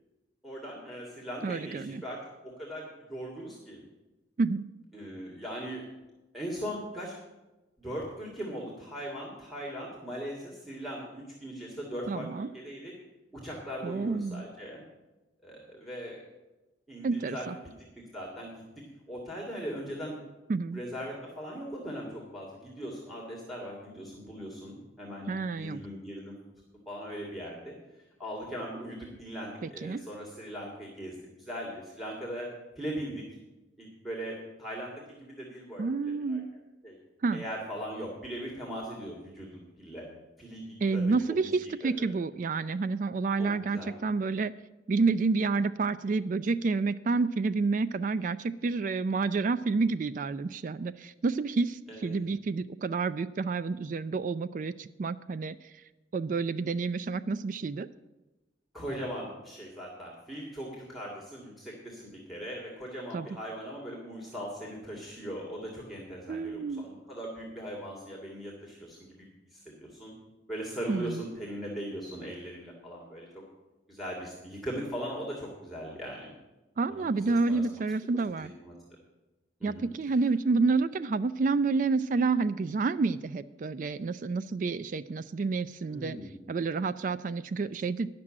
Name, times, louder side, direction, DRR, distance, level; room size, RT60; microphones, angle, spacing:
voice 1, 0.4-3.8 4.9-5.9 6.3-7.1 7.8-12.9 13.3-14.8 15.4-16.2 16.9-17.5 18.0-20.2 20.7-26.4 26.9-27.7 28.2-32.5 32.8-33.2 33.8-36.4 36.8-37.0 37.3-40.1 40.4-41.0 41.6-42.1 43.4-44.0 51.9-52.2 58.7-70.1 70.5-73.4 73.9-76.3 76.9-77.6 78.4-78.7 79.6-80.2 85.9-86.4, equal, ahead, -3 dB, 1.9 m, -40 dB
voice 2, 1.4-2.0 4.4-4.7 12.1-12.5 13.8-14.4 17.0-17.6 20.5-20.8 25.3-25.8 29.6-30.0 35.8-36.5 37.2-37.4 40.8-44.5 44.9-55.7 56.1-57.9 63.1-63.3 66.3-66.9 70.9-71.2 76.8-78.5 79.6-86.2 86.5-88.1, right 4 dB, 45° right, 14 dB, 0.3 m, -29 dB
11.0 x 6.0 x 8.6 m, 1.1 s
head